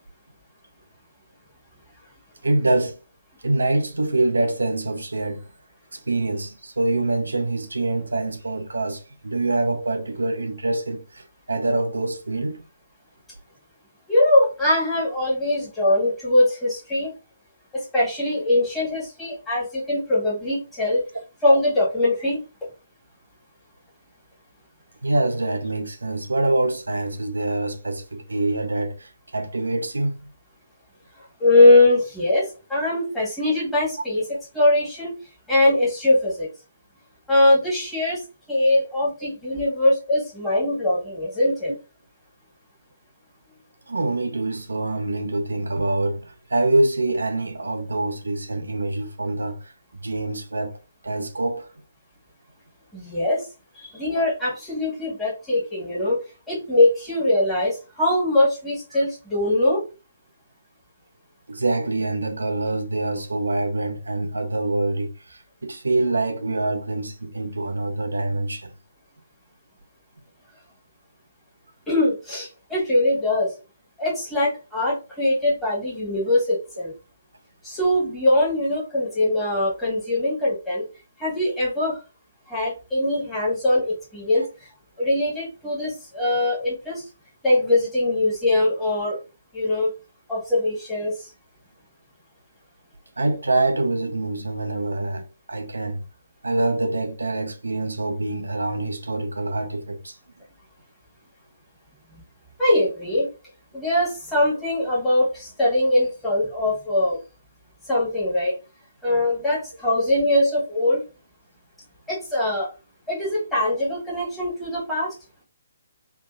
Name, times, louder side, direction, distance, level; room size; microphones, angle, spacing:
voice 1, 2.4-3.0 3.4-5.5 5.9-12.6 25.0-30.2 43.9-49.7 50.0-50.8 51.0-51.7 61.5-68.7 93.2-96.0 96.4-100.2, right 2 dB, 70° right, 0.5 m, -25 dB
voice 2, 14.1-17.1 17.7-21.0 21.4-22.4 31.2-34.2 34.5-35.1 35.5-36.5 37.3-41.7 52.9-53.5 53.7-56.2 56.5-59.8 71.9-73.5 74.0-76.9 77.6-80.8 81.2-82.0 82.5-84.7 85.0-87.0 87.4-89.2 89.5-89.9 90.3-91.3 102.6-103.3 103.7-107.2 107.8-108.5 109.0-111.0 112.1-112.7 113.1-115.1, left 1 dB, 10° left, 1.6 m, -21 dB
3.1 x 2.7 x 2.4 m
figure-of-eight pair, 135°, 0 cm